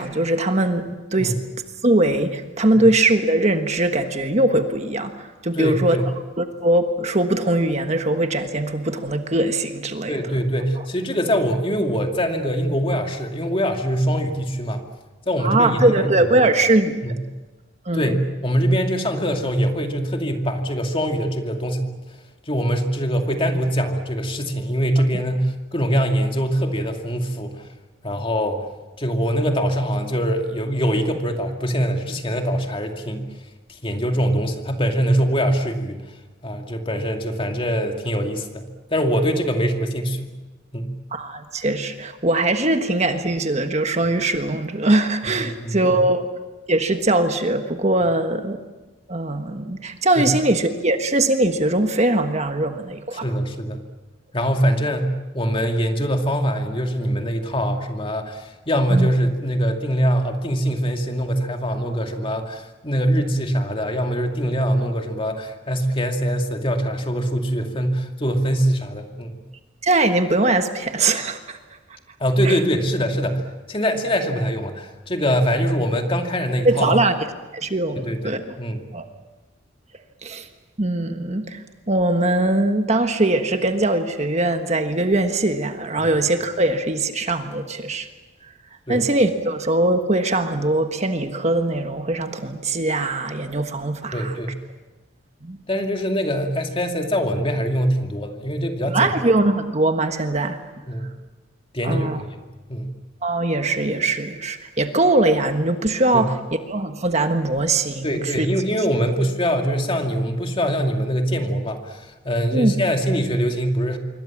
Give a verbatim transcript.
就是他们对思维，他们对事物的认知感觉又会不一样。就比如说说说不同语言的时候会展现出不同的个性之类的。对对对，其实这个在我因为我在那个英国威尔士，因为威尔士是双语地区嘛，在我们这边、啊、对对对，威尔士语。对、嗯、我们这边就上课的时候也会就特地把这个双语的这个东西，就我们这个会单独讲这个事情，因为这边各种各样研究特别的丰富。然后这个我那个导师好像就是有有一个不是导不是现在的之前的导师还是挺挺研究这种东西，他本身能说威尔士语啊，就本身就反正挺有意思的。但是我对这个没什么兴趣。嗯啊，确实我还是挺感兴趣的，就双语使用者就。也是教学，不过，嗯，教育心理学也是心理学中非常非常热门的一块。是的，是的。然后反正我们研究的方法，也就是你们那一套什么，要么就是那个定量呃定性分析，弄个采访，弄个什么那个日记啥的；要么就是定量，弄个什么 S P S S 调查，收个数据分做个分析啥的。嗯。现在已经不用 S P S。哦，对对对，是的，是的。现在现在是不太用了。这个反正就是我们刚开始那一套，早两年还是用的，对对 对, 对，嗯嗯，我们当时也是跟教育学院在一个院系下的，然后有些课也是一起上的，确实。但心理学有时候会上很多偏理科的内容，会上统计啊，研究方法。对对。但是就是那个 S P S 在我那边还是用的挺多的，因为这比较简单。那是用的很多吗？现在？嗯，点点就可以。哦，也是也是也是，也够了呀，你就不需要研究很复杂的模型。对对，因为因为我们不需要，就是像你，我们不需要像你们那个建模嘛。呃，嗯、现在心理学流行不是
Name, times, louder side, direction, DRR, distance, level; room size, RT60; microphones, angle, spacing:
voice 1, 0.0-1.3 1.8-6.0 6.4-10.2 15.4-16.9 17.8-18.2 41.1-46.3 46.7-48.6 49.1-53.2 58.9-59.1 69.8-71.6 72.4-72.6 76.6-77.3 77.5-78.5 78.9-79.0 80.2-80.5 80.8-88.1 88.9-94.4 95.4-95.6 98.9-100.6 101.8-102.2 103.2-108.5 112.5-112.7, right 2 dB, 35° right, 7 dB, 1.4 m, -21 dB
voice 2, 5.5-6.0 10.1-14.8 15.3-16.1 17.0-17.2 17.9-21.9 22.5-27.5 28.0-28.6 29.0-33.2 33.8-36.0 36.4-40.3 40.7-40.9 45.4-46.0 50.2-50.3 53.2-53.8 54.3-69.3 72.2-77.0 78.0-78.8 86.0-86.1 88.9-89.0 94.1-94.6 95.7-99.1 100.9-101.1 101.7-102.4 102.7-102.9 106.1-106.2 108.0-114.0, equal, 25° left, 4 dB, 2.4 m, -23 dB
26.5 x 24.0 x 7.4 m, 1.2 s
head